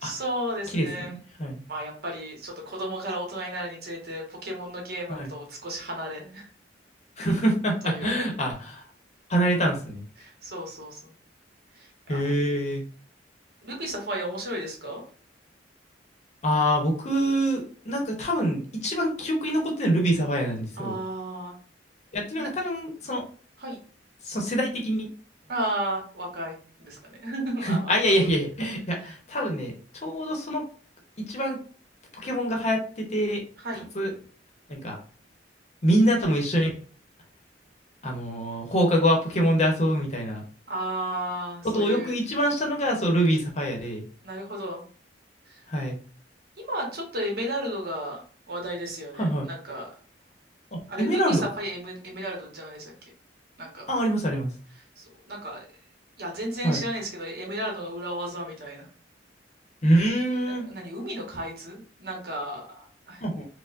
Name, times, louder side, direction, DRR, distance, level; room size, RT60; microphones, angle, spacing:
voice 1, 0.0-1.2 1.7-6.5 7.8-8.3 10.2-11.1 11.7-12.2 13.6-15.0 20.8-21.5 22.3-22.5 23.6-23.8 25.5-28.1 29.0-29.1 33.6-33.8 40.7-42.1 44.2-44.8 45.5-45.6 46.6-48.2 48.5-49.9 50.9-52.9 53.6-53.8 55.0-55.6 56.2-58.9 60.4-63.2, right 1 dB, 60° right, 0 dB, 1.1 m, -34 dB
voice 2, 0.7-1.6 5.1-5.3 7.2-8.8 9.3-10.0 12.1-12.8 16.4-21.0 22.1-23.2 24.2-25.1 27.6-29.7 30.0-30.7 31.2-31.6 32.1-33.4 33.9-34.1 34.7-35.0 35.8-36.8 38.0-40.4 41.6-44.0 45.7-46.0 49.2-49.5 50.7-51.5 53.9-54.5 56.6-56.8 59.8-60.7 63.2-63.4, equal, 40° left, 1 dB, 0.8 m, -25 dB
4.4 x 2.1 x 2.5 m, 0.42 s
head